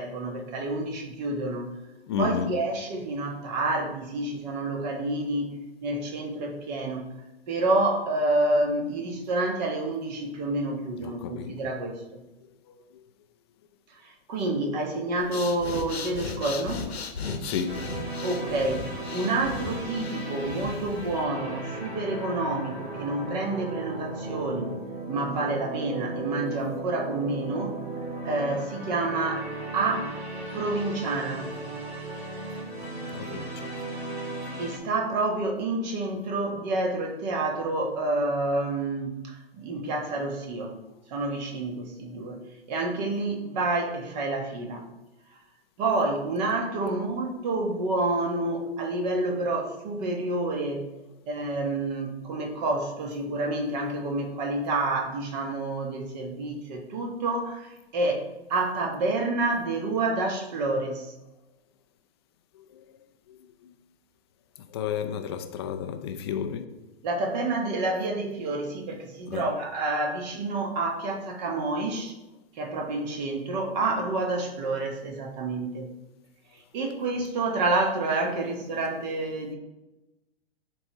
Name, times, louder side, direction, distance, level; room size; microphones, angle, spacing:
voice 1, 0.0-1.7 2.2-5.6 5.8-7.0 7.5-12.2 14.0-16.8 18.2-18.9 19.1-24.7 25.1-27.7 28.2-29.5 29.7-30.1 30.5-31.5 34.6-40.7 41.1-42.4 42.7-44.9 45.8-50.8 51.3-58.2 58.5-61.1 67.0-72.1 72.5-75.9 76.7-79.6, right 2 dB, 40° right, 1.3 m, -28 dB
voice 2, 2.1-2.5 11.0-11.7 12.7-12.8 16.8-16.9 17.4-18.0 32.8-33.7 46.9-47.0 62.7-62.8 63.3-63.7 64.6-66.8 69.3-69.5, left 7 dB, 25° left, 0.3 m, -33 dB
Breathing, 15.2-21.2, left 5 dB, 75° left, 0.9 m, -37 dB
sound 1, 17.7-34.8, right 2 dB, 80° right, 1.8 m, -36 dB
11.0 x 3.6 x 2.9 m
figure-of-eight pair, 115°, 32 cm